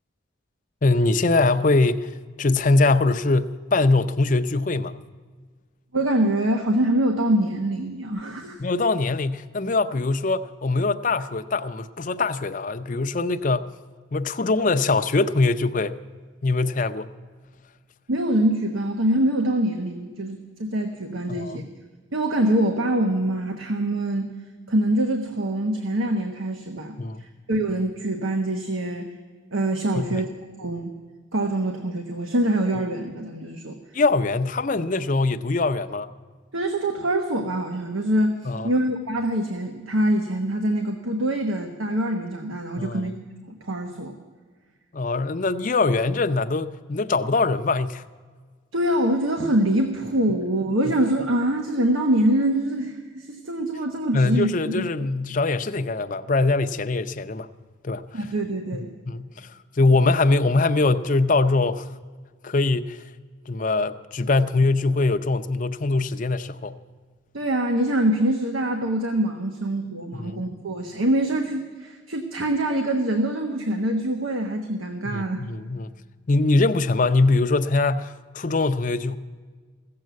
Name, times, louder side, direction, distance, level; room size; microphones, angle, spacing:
voice 1, 0.8-2.1 2.4-4.9 8.6-13.6 14.1-15.9 16.4-17.1 21.3-21.7 27.0-27.2 29.9-30.2 33.9-36.1 38.5-38.7 42.8-43.1 44.9-48.1 54.1-57.5 57.8-58.0 59.1-61.9 62.4-63.0 63.5-66.8 70.1-70.4 75.0-75.9 76.3-79.2, left 3 dB, 40° left, 0.5 m, -22 dB
voice 2, 5.9-8.6 18.1-21.6 22.1-24.3 24.7-29.1 29.5-30.3 30.6-30.9 31.3-33.8 36.5-43.2 43.5-44.2 48.7-54.8 58.1-58.9 67.3-75.5, right 1 dB, 85° right, 1.2 m, -24 dB
15.5 x 7.6 x 9.4 m
head